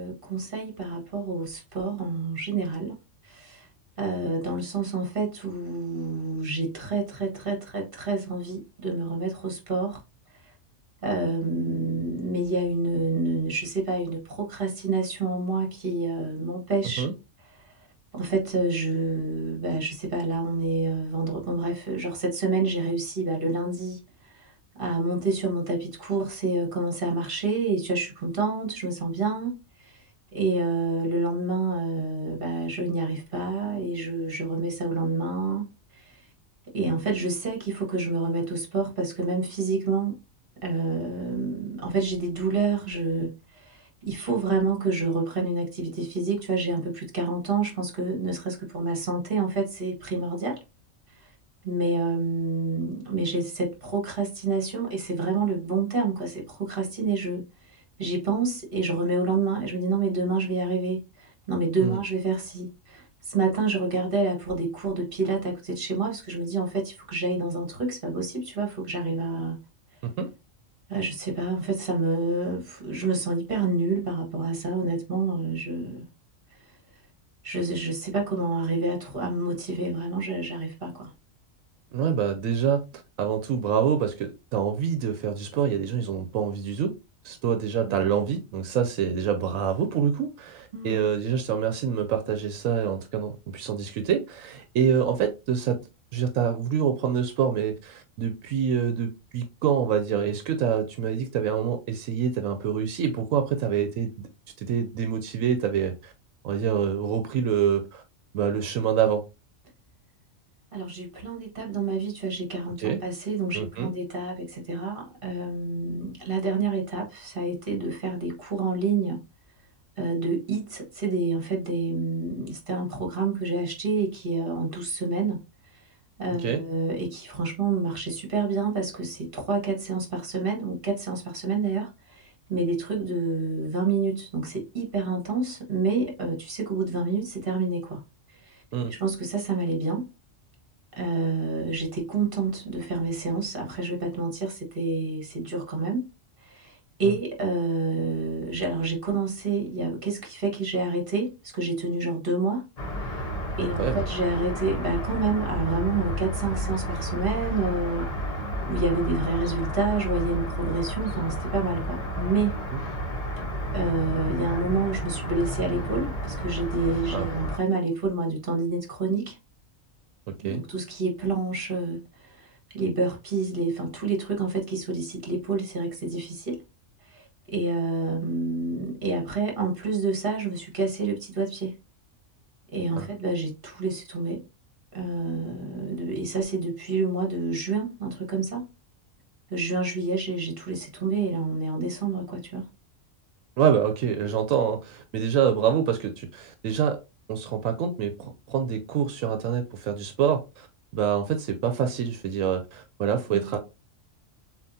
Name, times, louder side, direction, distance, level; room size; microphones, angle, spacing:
voice 1, 0.0-3.0 3.2-3.7 4.0-10.0 11.0-17.1 17.6-17.7 18.1-30.0 30.3-35.6 35.9-36.2 36.7-40.1 40.6-50.6 51.6-69.6 70.9-76.1 77.4-81.1 87.8-88.3 90.7-91.1 110.7-119.2 120.0-125.4 126.2-138.0 138.4-138.6 138.9-140.0 141.0-146.0 146.4-152.6 153.0-153.3 153.6-158.1 158.6-162.6 163.7-169.4 170.4-176.6 177.1-181.8 182.7-184.4 184.9-188.7 189.5-192.7 203.3-203.6, right 3 dB, 45° right, 1.7 m, -28 dB
voice 2, 81.9-86.9 87.2-95.8 96.1-104.1 104.6-106.1 106.4-108.0 108.3-109.2 112.8-113.0 113.5-113.9 126.4-126.6 138.7-138.9 147.0-147.1 153.6-154.0 167.1-167.3 170.4-170.6 182.9-183.1 193.6-197.0 197.3-200.7 200.9-203.6, right 8 dB, 85° right, 1.0 m, -26 dB
sound 1, 152.8-167.6, equal, 35° left, 0.8 m, -31 dB
7.1 x 2.5 x 2.7 m
omnidirectional pair, 1.3 m